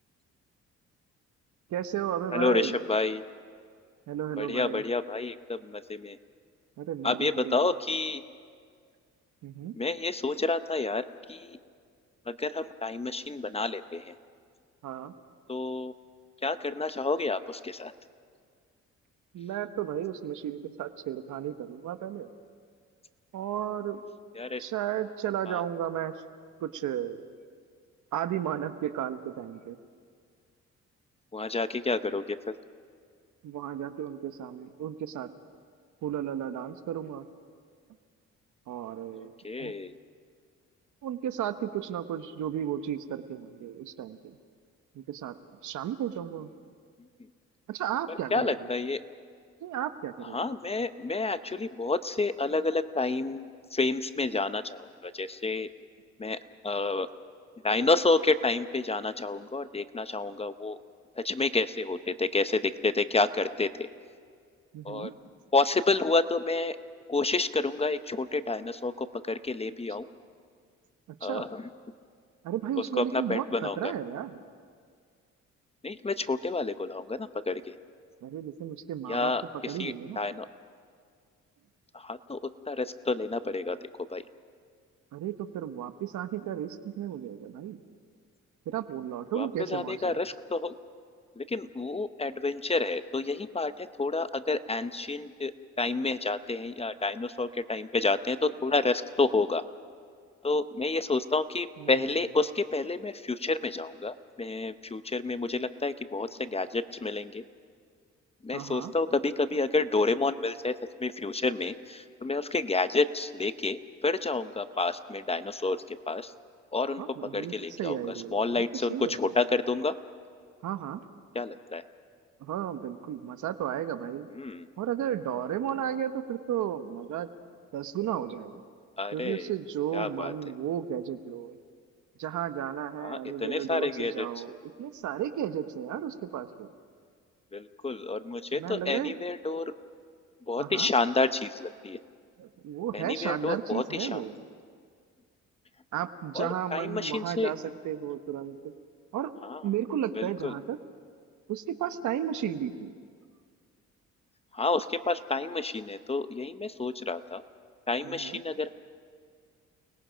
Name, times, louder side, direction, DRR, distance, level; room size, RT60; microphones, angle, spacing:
voice 1, 1.7-2.8 4.1-4.8 6.8-7.7 9.4-9.7 14.8-15.1 19.3-22.3 23.3-24.0 24.6-26.2 26.6-27.2 28.1-29.8 33.4-35.3 36.0-37.3 38.7-39.3 39.6-39.7 41.0-44.4 44.9-45.4 45.6-46.5 47.7-48.7 49.6-50.5 64.7-65.1 71.2-71.5 72.4-74.4 78.2-79.3 79.7-80.2 85.1-87.8 88.7-90.1 101.8-102.0 108.5-108.9 117.0-119.3 120.6-121.0 122.4-124.3 124.8-127.3 127.7-128.6 129.1-131.6 132.2-136.7 138.5-139.1 140.6-140.9 142.4-144.4 145.9-148.7 149.1-149.3 149.6-150.8 151.5-152.9 158.0-158.4, right 10 dB, 75° right, 10 dB, 1.1 m, -34 dB
voice 2, 2.3-3.2 4.4-6.2 7.0-8.2 9.8-11.6 12.3-14.1 15.5-15.9 16.4-17.9 24.4-24.7 25.5-25.6 31.3-32.4 39.2-40.0 48.1-49.0 50.3-55.7 56.2-57.1 57.6-60.8 61.2-63.9 64.8-65.1 65.5-66.8 67.1-70.1 71.2-71.7 72.9-73.9 75.8-77.7 79.1-80.5 81.9-82.4 82.7-83.8 84.1-84.2 89.3-90.7 91.4-95.5 95.8-99.6 100.4-107.4 108.4-116.3 116.7-117.0 117.3-118.0 118.3-119.9 121.3-121.8 124.4-124.7 129.0-129.5 129.9-130.3 133.0-134.3 137.5-139.7 140.5-142.0 142.9-144.3 146.3-147.5 149.4-149.6 150.1-150.5 154.5-157.4 157.9-158.7, left 3 dB, 20° left, 12 dB, 0.8 m, -29 dB
29.5 x 20.0 x 5.2 m, 2.1 s
cardioid pair, 90°, 30 cm